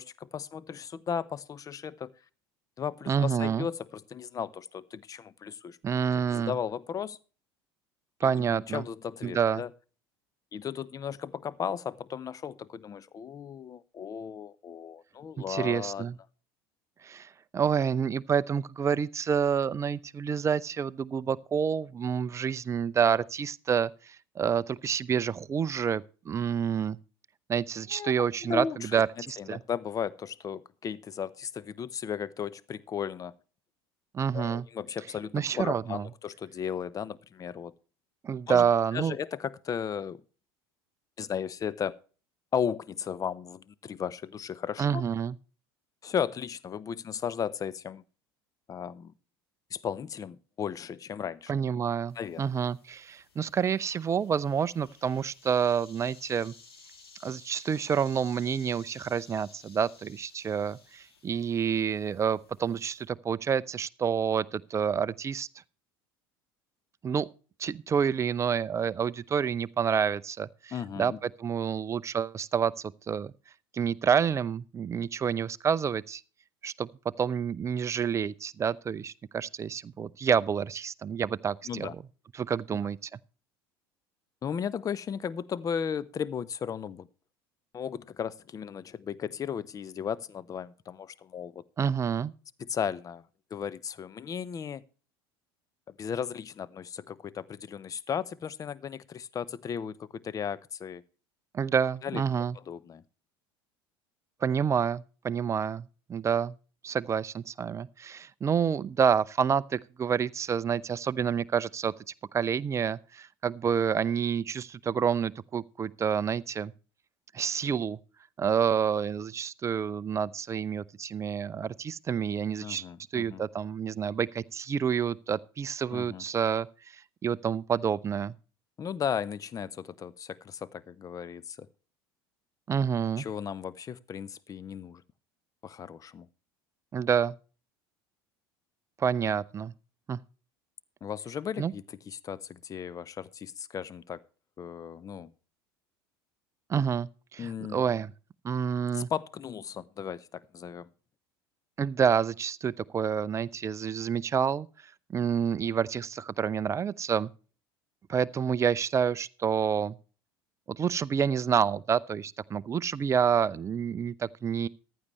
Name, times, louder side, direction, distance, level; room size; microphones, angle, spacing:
voice 1, 0.0-2.1 2.8-5.8 6.3-7.2 8.2-9.7 10.5-16.0 27.9-28.1 28.4-29.0 29.4-33.3 34.3-37.7 38.5-38.6 38.9-40.2 41.2-42.0 42.5-45.0 46.0-48.0 48.7-49.1 49.7-51.5 52.2-52.4 70.7-71.2 81.7-81.9 84.4-87.1 87.7-91.6 92.6-93.3 93.5-94.8 95.9-101.0 102.0-102.2 102.7-103.0 122.6-123.4 125.9-126.2 128.8-131.7 133.2-135.0 135.6-136.3 141.0-144.2 144.6-145.3 147.4-147.8 148.9-150.9, left 7 dB, 25° left, 0.7 m, -35 dB
voice 2, 3.1-3.7 5.8-6.5 8.2-8.8 9.2-9.6 15.5-16.1 17.0-27.0 27.5-29.6 34.1-34.6 35.3-36.1 38.2-39.2 44.8-45.4 51.5-56.5 57.2-65.5 67.0-67.3 67.6-73.3 73.7-76.2 76.6-76.9 77.2-81.9 82.3-83.1 91.8-92.3 101.5-102.6 104.4-106.5 106.8-111.9 112.3-116.7 117.3-118.0 118.4-122.8 123.1-128.3 132.7-133.3 136.9-137.3 139.0-139.7 140.1-140.2 141.6-141.7 146.7-148.1 148.4-149.1 151.8-154.7 155.1-157.3 158.1-160.0 160.7-164.7, right 7 dB, 20° right, 0.5 m, -28 dB
sound 1, 52.1-63.1, left 4 dB, 75° left, 2.8 m, -56 dB
14.5 x 11.0 x 3.1 m
figure-of-eight pair, 70°, 13 cm